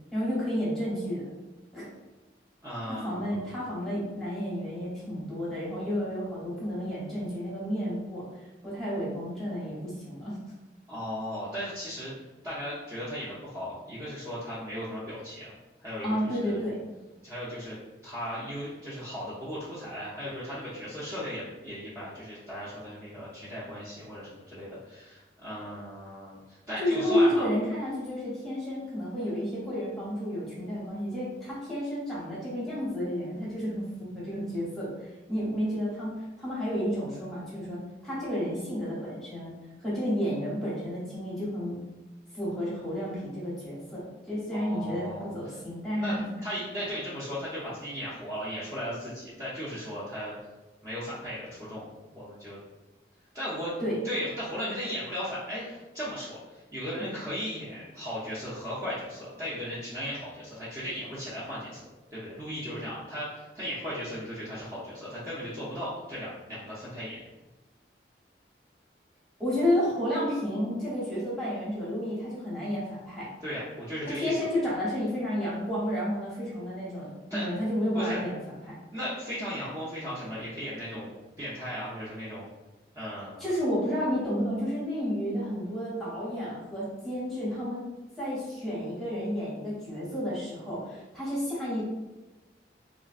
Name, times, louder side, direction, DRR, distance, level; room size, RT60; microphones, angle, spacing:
voice 1, 0.1-1.2 1.7-1.8 2.9-8.3 8.6-10.3 16.0-16.8 26.8-39.5 39.8-41.8 42.3-46.3 53.8-54.0 57.0-57.1 69.4-73.3 74.0-78.4 78.6-78.8 83.4-87.9 88.2-91.8, equal, ahead, -8 dB, 1.1 m, -31 dB
voice 2, 2.6-3.4 10.9-12.1 12.4-15.5 15.8-16.6 17.2-17.8 18.0-27.5 44.5-45.5 45.9-46.2 46.4-50.3 50.8-51.9 52.1-52.6 53.3-53.8 54.0-61.8 62.1-67.2 73.4-74.4 77.3-77.5 77.9-78.2 78.9-81.1 81.4-82.4 82.9-83.5, equal, 20° right, -11 dB, 0.7 m, -36 dB
3.5 x 2.4 x 2.5 m, 1.1 s
head